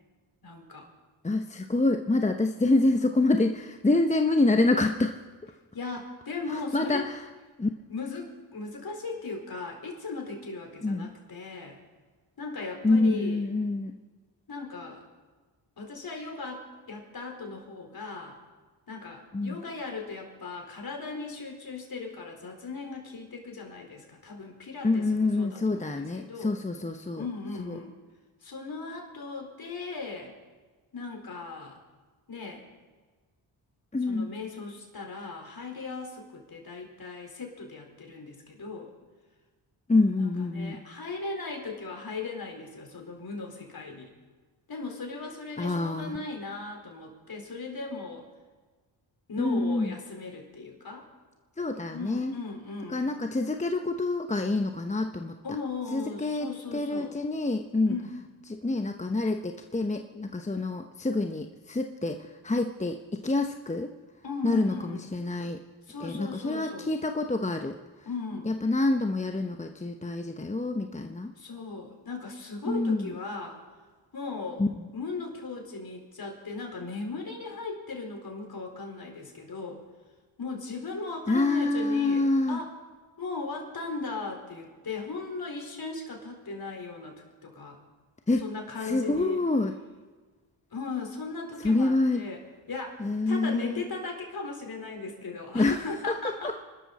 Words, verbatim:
なんか。あ、すごい。まだ私全然そこまで、全然無になれなかった。いや、でもまた、ん、それむず難しいっていうか、いつもできるわけじゃなくうん。て、なんかやっうんうぱり、んなんか私はヨガやった後の方が、なんかうんうん。ヨガやるとやっぱ体に集中してるから雑念が効いてくじゃないですか。多分ピラうんティスもそううんうん、そうだと思うんですけだよね。そうど、そうそうそう。うんうんうん。そその後で、なんかね、う。うそのん。瞑想したら入りやすくてだいたいセットでやってるんですけど、うんうんうなんかね、ん入れない時は入れないんですよ、その無の世界に。でもそれはそれうん。でしょうがなああ。いなと思って、それでもうん脳をうん。休めるっていうか。そうだようんうんうね。だからなんん。か続けることがいいのかなと思っおうた。続おうおう、けそうそうてるうちそに、うう。うん、ん。じね、なんか慣れてきて、め、なんかそのすぐにスッて入っていきやすくうんうなるのかもしんうん。れないって、なんそうそうかそれはそうそ聞いたことがある。う。うん。やっぱ何度もやるのが重大事だよみたいな。そう、なんかすごい時うん。はもう無の境地に行っちゃって、なんか眠りに入ってるのか無かわかんないですけど、もう自分もわあからないうちに、あ、あ。もう終わったんだって言って、ほんの一瞬しか経ってないような時とか、え、そんな感すじに、ごい。うん、そんな時もあっそれは、て、いや、えただ寝てー、ただけかもしれないんですけど、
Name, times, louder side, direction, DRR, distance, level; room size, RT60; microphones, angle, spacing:
voice 1, 0.4-0.9 5.7-7.1 7.9-11.8 12.4-13.4 14.5-15.0 15.8-18.4 18.9-26.5 27.2-28.0 28.4-30.3 30.9-31.8 32.3-32.6 34.0-38.9 40.2-44.1 44.7-48.2 49.3-51.1 51.9-53.1 55.4-57.2 57.9-58.2 64.2-65.1 65.9-66.9 68.0-68.5 71.4-73.6 74.1-74.6 74.9-79.8 80.4-82.7 83.2-87.8 88.4-89.4 90.7-92.4 92.7-96.5, left 3 dB, 45° left, 2 dB, 4.6 m, -38 dB
voice 2, 1.2-5.2 6.5-7.3 7.6-7.7 10.8-11.1 12.8-13.9 19.3-19.6 24.8-27.3 27.6-27.8 33.9-34.3 39.9-40.8 45.6-46.2 49.4-49.9 51.6-52.3 52.9-55.4 55.9-56.5 56.7-57.9 58.5-63.9 64.4-65.6 66.0-67.8 68.4-71.3 72.6-73.1 74.6-74.9 81.3-82.6 88.3-88.5 88.8-89.7 91.6-92.3 93.0-93.9 95.5-96.5, left 2 dB, 15° left, 5 dB, 0.9 m, -27 dB
26.5 x 13.0 x 4.2 m, 1.4 s
supercardioid pair, 55°, 49 cm